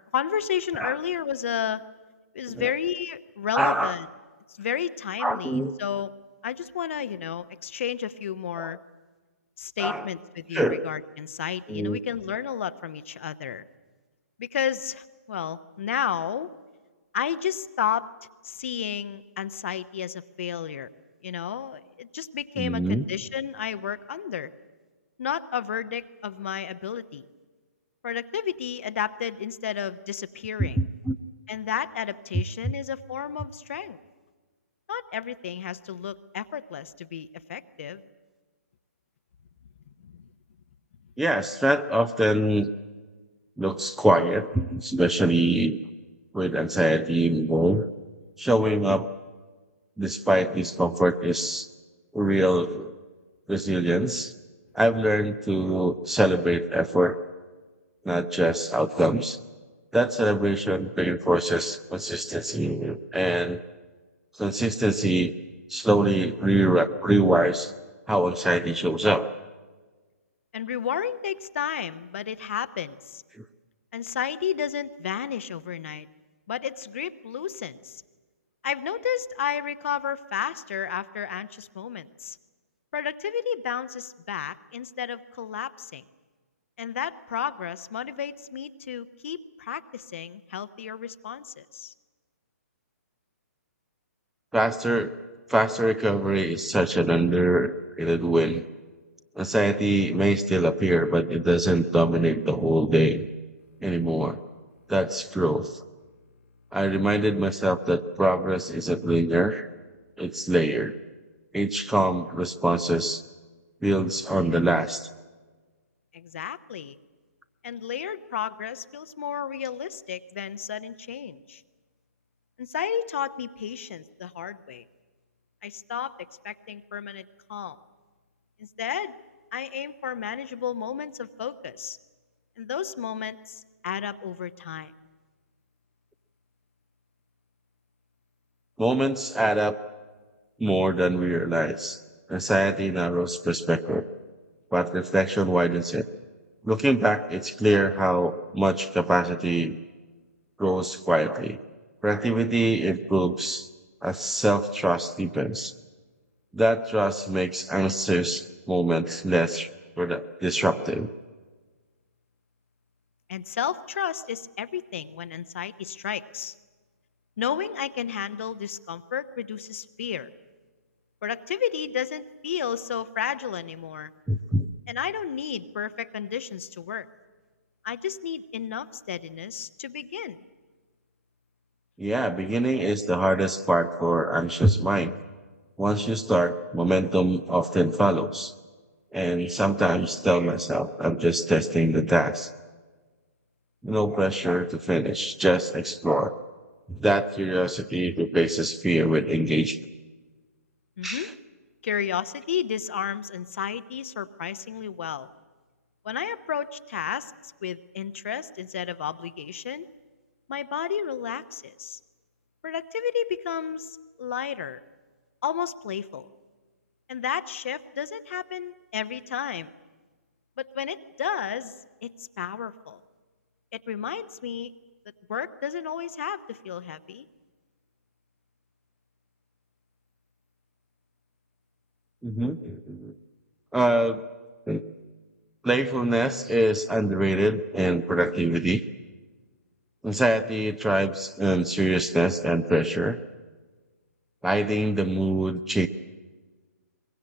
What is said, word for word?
conversation earlier was a is very relevant. It's very timely. So I just want to, you know, exchange a few more statements with you regarding anxiety. You know, we can learn a lot from each other because, well, now I just stopped seeing anxiety as a failure. You know, it just became a Mhm. condition I work under, not a verdict of my ability. Productivity adapted instead of disappearing. And that adaptation is a form of strength. Not everything has to look effortless to be effective. Yeah, strength often looks quiet, especially with anxiety involved. Showing up despite discomfort is real resilience. I've learned to celebrate effort, not just outcomes. That celebration reinforces consistency, and consistency slowly re- rewires how anxiety shows up. And rewiring takes time, but it happens. Anxiety doesn't vanish overnight, but its grip loosens. I've noticed I recover faster after anxious moments. Productivity bounces back instead of collapsing. And that progress motivates me to keep practicing healthier responses. Faster, faster recovery is such an underrated win. Anxiety may still appear, but it doesn't dominate the whole day anymore. That's growth. I reminded myself that progress isn't linear, it's layered. Each calm responses builds on the last. Exactly. And layered progress feels more realistic than sudden change. Anxiety taught me patience the hard way. I stopped expecting permanent calm. Instead, I aim for manageable moments of focus. And those moments add up over time. Moments add up more than we realize. Anxiety narrows perspective, but reflection widens it. Looking back, it's clear how much capacity grows quietly. Productivity improves as self-trust deepens. That trust makes anxious moments less produ- disruptive. And self trust is everything when anxiety strikes. Knowing I can handle discomfort reduces fear. Productivity doesn't feel so fragile anymore. And I don't need perfect conditions to work. I just need enough steadiness to begin. Yeah, beginning is the hardest part for anxious mind. Once you start, momentum often follows. And sometimes tell myself I'm just testing the task. No pressure to finish, just explore. That curiosity replaces fear with engagement. Mhm. Curiosity disarms anxiety surprisingly well. When I approach tasks with interest instead of obligation, my body relaxes. Productivity becomes lighter, almost playful. And that shift doesn't happen every time. But when it does, it's powerful. It reminds me that work doesn't always have to feel heavy. Mhm. Uh, Playfulness is underrated in productivity. Anxiety thrives in seriousness and pressure. Hiding the mood,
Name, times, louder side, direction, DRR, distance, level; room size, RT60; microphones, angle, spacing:
voice 1, 0.1-1.8 2.3-4.1 4.6-6.1 6.4-8.8 9.6-13.6 14.4-16.5 17.1-18.1 18.4-20.9 21.2-24.5 25.2-27.2 28.0-30.8 31.5-34.0 34.9-38.0 40.1-40.2 70.5-73.2 73.9-76.1 76.5-78.0 78.6-82.4 82.9-86.0 86.8-91.9 116.1-117.0 117.6-121.6 122.6-124.8 125.6-126.1 126.4-127.2 127.5-127.8 128.6-129.2 129.5-132.0 132.6-134.9 163.3-166.5 167.4-170.3 171.2-174.1 174.9-177.1 177.8-180.4 201.0-201.3 201.8-205.3 206.0-209.9 210.5-212.0 212.6-214.8 215.4-216.3 217.1-219.7 220.6-221.7 222.0-223.0 223.7-224.7 225.3-227.3, left 9 dB, 50° left, 12 dB, 1.0 m, -32 dB
voice 2, 3.5-3.9 5.2-5.7 8.6-8.7 9.8-10.1 10.5-10.8 11.7-12.0 22.6-23.0 30.6-31.2 32.6-32.7 41.2-42.7 43.6-45.8 46.3-47.8 48.4-49.1 50.0-51.7 52.1-52.9 53.5-54.3 54.7-57.2 58.0-59.4 59.9-63.6 64.4-65.3 65.7-67.7 68.1-69.3 73.4-73.5 94.5-95.1 95.5-98.6 99.4-103.3 103.8-104.4 104.9-105.7 106.7-109.7 110.2-110.9 111.5-113.2 113.8-115.1 138.8-139.8 140.6-142.0 142.3-144.0 144.7-146.0 146.6-149.8 150.6-151.6 152.0-153.7 154.0-155.7 156.5-159.7 160.0-161.1 174.3-174.7 182.0-185.1 185.8-188.5 189.1-192.5 193.8-196.4 196.9-199.8 201.0-201.3 232.2-233.1 233.7-234.2 234.7-234.8 235.6-238.8 240.0-243.2 244.4-245.9, right 1 dB, 5° right, 12 dB, 0.7 m, -24 dB
23.0 x 22.5 x 8.8 m, 1.4 s
figure-of-eight pair, 130°, 9 cm